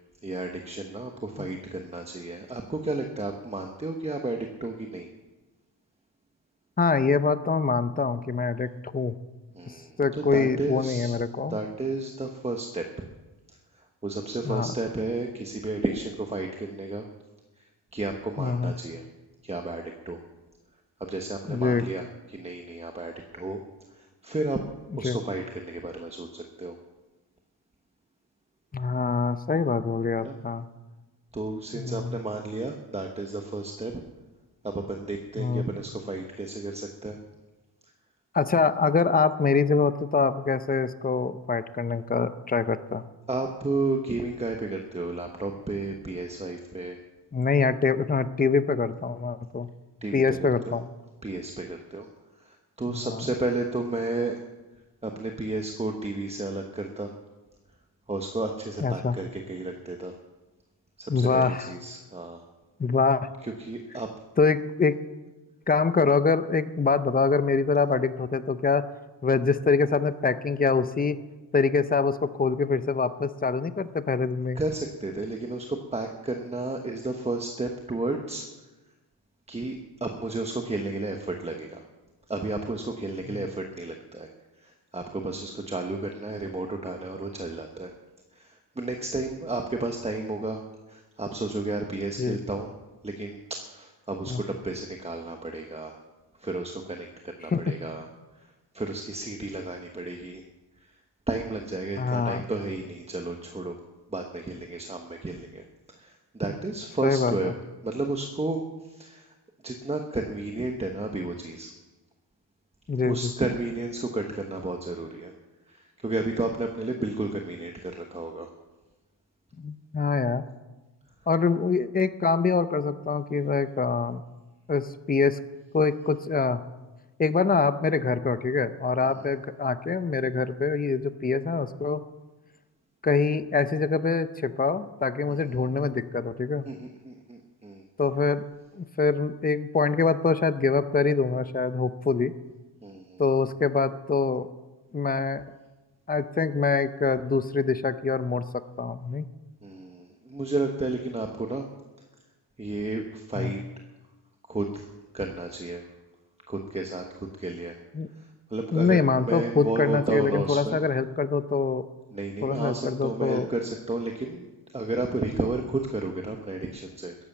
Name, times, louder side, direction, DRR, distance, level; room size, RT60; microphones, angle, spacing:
voice 1, 0.2-5.1 9.5-11.2 11.5-13.1 13.5-17.1 17.6-17.7 17.9-19.0 19.4-20.2 21.0-23.6 23.9-24.6 25.0-26.8 30.2-30.4 31.3-34.0 34.6-37.2 43.3-47.0 50.0-50.8 51.2-52.1 52.4-54.4 55.0-57.1 58.1-60.1 61.0-62.4 63.4-64.1 74.5-78.4 79.5-81.8 82.3-84.3 84.6-87.9 88.3-90.6 90.9-92.7 93.0-96.0 96.4-98.1 98.4-98.5 98.7-100.4 100.9-101.0 101.3-103.8 104.1-107.5 107.8-109.3 109.6-111.7 113.0-115.3 115.7-118.5 129.0-129.3 135.3-135.6 136.7-137.8 142.8-143.2 149.6-151.6 152.6-153.6 154.5-154.8 155.1-155.9 156.5-157.8 158.1-160.8 162.1-167.1, right 2 dB, 15° right, 3 dB, 1.0 m, -32 dB
voice 2, 6.8-9.1 10.0-11.6 14.4-14.7 18.4-18.7 21.5-21.8 25.0-25.2 28.7-30.7 31.7-32.2 35.4-35.7 38.3-43.0 47.3-49.7 50.1-50.8 52.9-53.2 58.8-59.2 61.1-61.7 62.8-63.3 64.4-65.0 65.7-68.8 69.2-71.2 71.5-74.6 83.3-83.5 92.2-92.4 94.3-94.4 97.5-97.6 102.0-102.4 107.0-107.5 112.9-113.3 119.6-120.4 121.3-124.2 124.7-125.4 125.7-126.6 127.2-132.0 133.0-136.7 138.0-138.4 138.8-142.3 143.2-144.5 144.9-145.4 146.1-148.4 148.8-149.3 153.4-153.5 157.9-158.1 158.7-161.8 162.4-163.5, left 4 dB, 20° left, 13 dB, 0.6 m, -25 dB
14.0 x 11.0 x 7.2 m, 1.1 s
wide cardioid pair, 135°, 44 cm